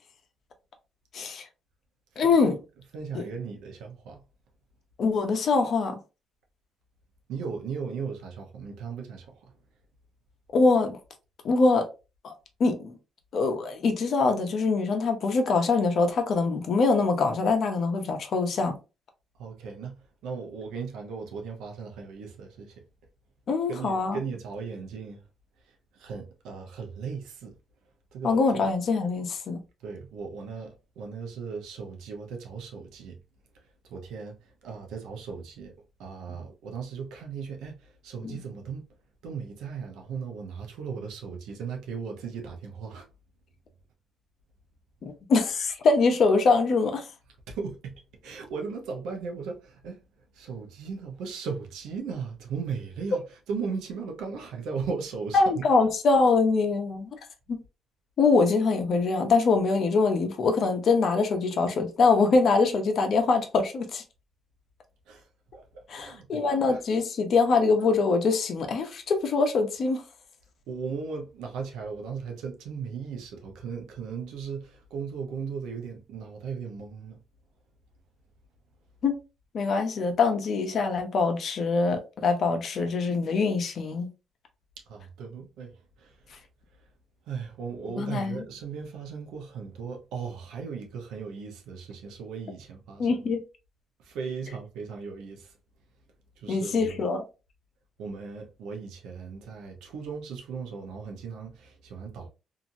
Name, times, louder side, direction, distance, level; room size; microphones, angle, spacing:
voice 1, 1.1-1.4 2.2-2.6 3.1-3.2 5.0-6.0 10.5-11.0 11.4-11.9 12.2-12.3 12.6-13.0 13.3-18.8 23.5-24.2 28.2-29.6 38.2-38.4 45.0-47.0 55.3-57.1 57.5-57.6 58.2-64.0 65.9-70.0 79.0-79.2 79.5-84.1 87.9-88.4 93.0-93.4 96.5-97.2, left 4 dB, 60° left, 0.7 m, -24 dB
voice 2, 2.9-4.2 7.3-9.3 19.4-20.0 20.2-22.7 23.7-25.2 25.9-27.5 28.1-28.7 29.8-33.2 33.9-34.4 34.6-35.7 36.0-38.9 39.2-43.1 47.5-47.9 48.2-50.0 50.3-53.2 53.5-55.6 65.1-65.2 65.5-66.8 70.7-77.2 84.9-85.7 86.0-86.2 87.3-93.2 94.0-95.5 96.4-97.0 98.0-102.3, right 5 dB, 90° right, 0.8 m, -37 dB
2.9 x 2.6 x 2.5 m
cardioid pair, 90°, 0 cm